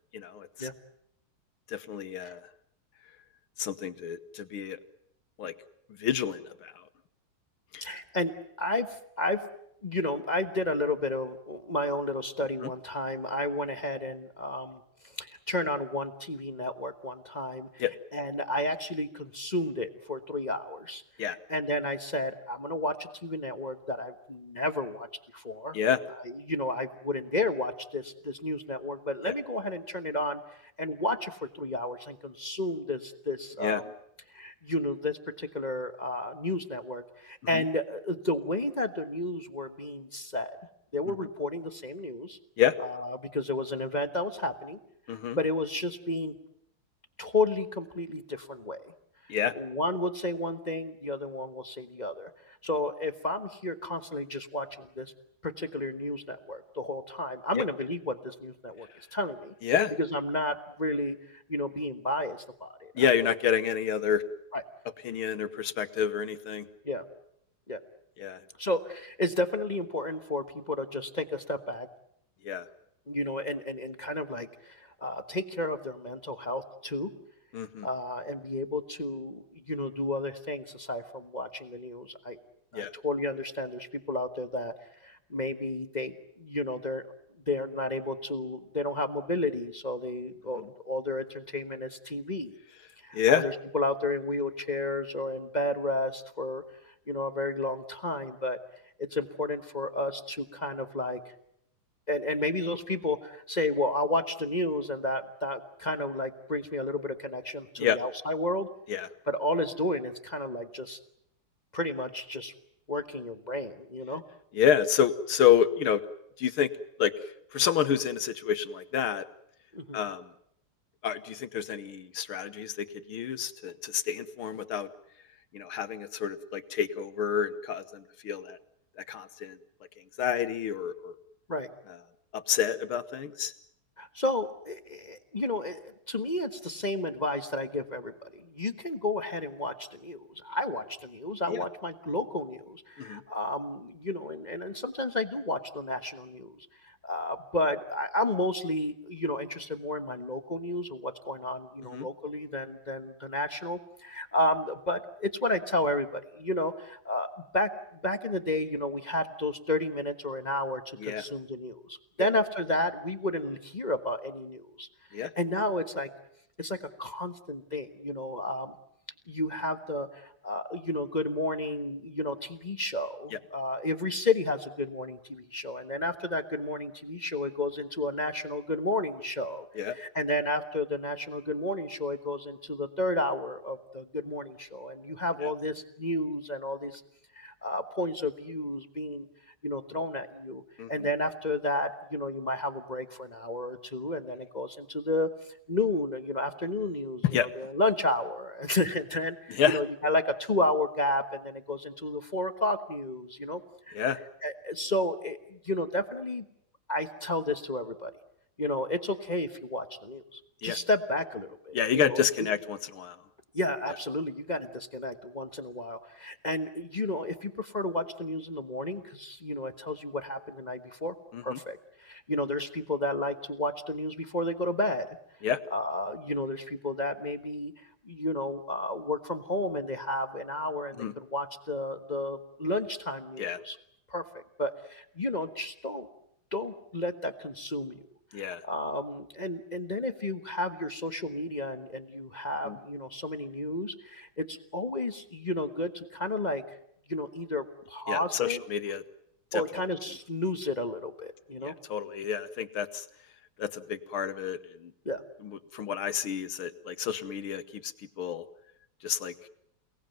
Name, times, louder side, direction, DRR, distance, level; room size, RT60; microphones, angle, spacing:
voice 1, 0.1-0.7 1.7-2.4 3.6-4.8 5.4-5.5 6.0-6.8 7.7-7.8 12.6-12.7 17.8-17.9 21.2-21.4 25.7-26.0 29.3-29.4 33.6-33.8 37.5-37.6 42.6-42.8 45.1-45.4 49.3-49.5 57.6-57.7 59.6-59.9 63.0-64.2 65.0-66.7 68.2-68.4 72.4-72.7 77.5-77.9 82.7-82.9 93.1-93.4 107.8-108.0 108.9-109.1 114.5-116.0 116.4-116.7 117.0-119.3 119.9-120.3 121.0-124.9 125.5-128.6 129.1-129.6 130.2-131.2 132.3-133.5 141.5-141.6 143.0-143.2 151.8-152.1 161.0-161.2 162.2-162.3 165.1-165.3 179.8-180.0 190.8-191.1 197.2-197.5 199.5-199.8 203.9-204.2 210.6-210.8 211.7-213.2 221.3-221.6 225.4-225.6 231.0-231.1 233.4-233.6 238.3-238.6 242.7-242.8 248.1-249.0 249.5-249.6 251.6-253.1 253.6-254.9 255.4-258.5 259.0-259.3, left 9 dB, 85° left, 11 dB, 2.1 m, -29 dB
voice 2, 7.8-8.3 8.6-9.4 9.8-14.8 15.2-17.8 18.1-25.1 25.3-25.8 26.2-33.8 34.3-40.6 40.9-42.4 42.8-44.8 45.4-46.3 47.2-48.9 49.5-55.1 55.4-59.5 60.0-63.1 64.5-64.6 66.8-67.0 67.7-67.8 68.6-71.9 73.1-77.1 77.8-82.4 82.7-84.7 85.0-87.0 87.5-92.5 93.0-96.6 97.1-98.6 99.0-101.2 102.1-108.7 109.3-111.0 111.7-112.5 112.9-114.2 119.7-120.0 131.5-131.7 134.0-157.3 157.5-166.1 166.6-168.7 169.3-187.0 187.4-189.3 189.6-190.6 190.9-195.3 195.7-203.6 203.9-204.0 204.4-206.5 206.9-208.1 208.6-212.5 213.5-221.2 221.4-225.1 225.7-227.7 228.0-233.8 234.1-236.1 236.5-238.0 238.3-246.8 247.1-248.6 249.5-251.7 255.0-255.2, left 2 dB, 25° left, 8 dB, 1.1 m, -32 dB
28.5 x 18.5 x 9.2 m, 0.74 s
omnidirectional pair, 2.3 m